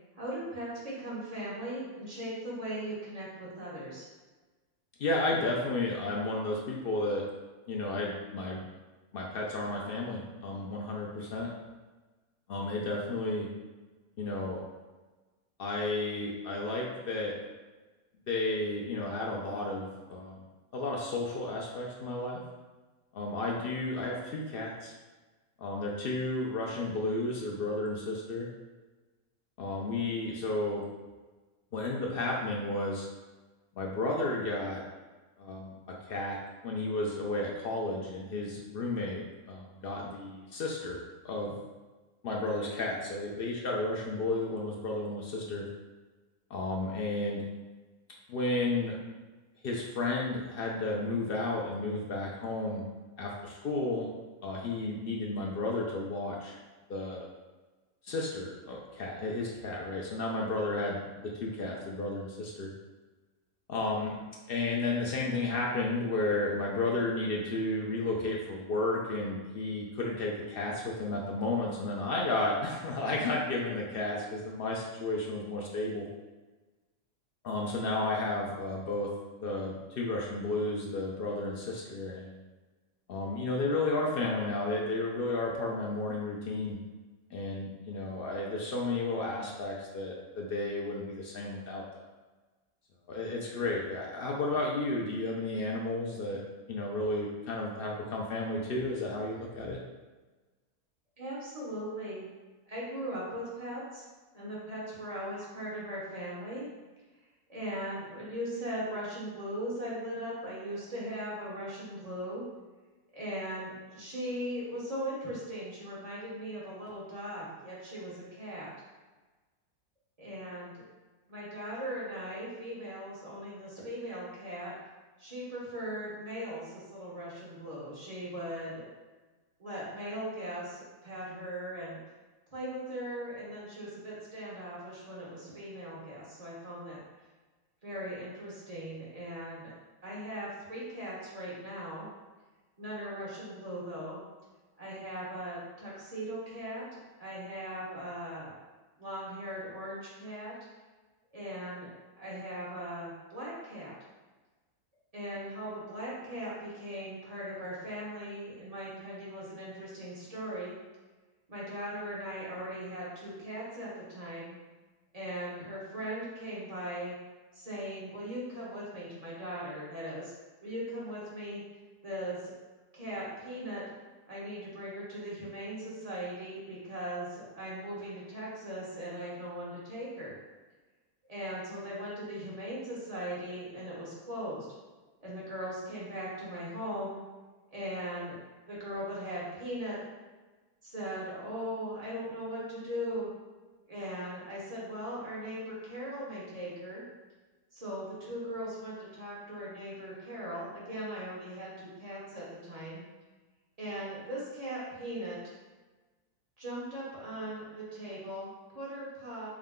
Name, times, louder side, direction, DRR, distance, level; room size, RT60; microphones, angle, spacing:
voice 1, 0.2-4.0 101.2-102.3 102.7-104.0 104.3-106.7 107.5-112.5 113.1-118.7 120.2-120.7 121.3-124.7 125.2-128.9 129.6-132.0 132.5-137.0 137.8-139.7 140.0-142.1 142.8-144.2 144.8-146.8 147.2-148.5 149.0-150.5 151.3-151.9 152.2-153.9 155.1-160.7 161.5-164.5 165.1-167.1 167.5-170.3 170.6-171.6 172.0-172.4 172.9-173.8 174.3-180.3 181.3-184.7 185.2-187.2 187.7-188.4 188.7-190.0 190.8-193.3 193.9-197.0 197.7-203.0 203.8-205.5 206.6-209.5, equal, 25° right, -7 dB, 1.1 m, -39 dB
voice 2, 5.0-7.2 7.7-8.6 9.1-11.5 12.5-13.5 14.2-14.6 15.6-17.3 18.3-20.5 20.7-22.4 23.1-24.9 25.6-28.5 29.6-30.9 31.7-33.1 33.8-34.8 35.4-35.8 36.1-36.4 36.6-41.6 42.2-45.7 46.5-47.4 48.3-49.0 49.6-52.8 53.2-54.1 54.4-56.6 56.9-57.3 58.0-62.7 63.7-64.2 64.5-76.1 77.4-79.1 79.4-82.4 83.1-86.8 87.3-92.1 93.1-96.4 96.7-99.8, left 2 dB, 75° left, -2 dB, 0.5 m, -32 dB
4.8 x 2.2 x 3.6 m, 1.2 s
omnidirectional pair, 1.6 m